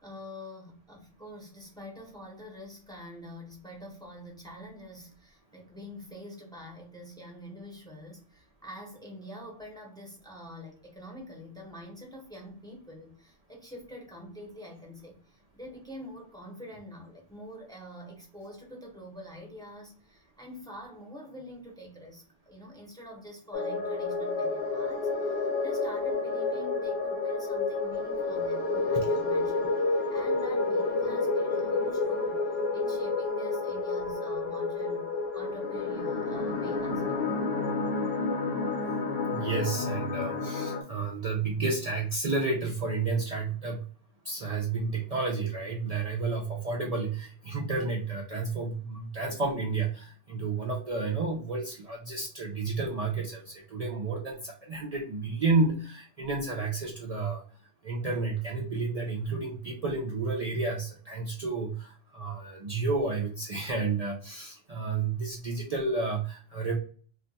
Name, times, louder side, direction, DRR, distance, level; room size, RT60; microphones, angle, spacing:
voice 1, 0.0-32.4 32.7-37.2, equal, 5° left, -1 dB, 0.7 m, -46 dB
sound 1, 23.5-40.8, left 3 dB, 60° left, 0.8 m, -30 dB
voice 2, 39.3-43.8 44.3-57.4 57.8-66.8, right 3 dB, 65° right, -1 dB, 0.3 m, -31 dB
2.4 x 2.2 x 3.9 m, 0.40 s
omnidirectional pair, 1.3 m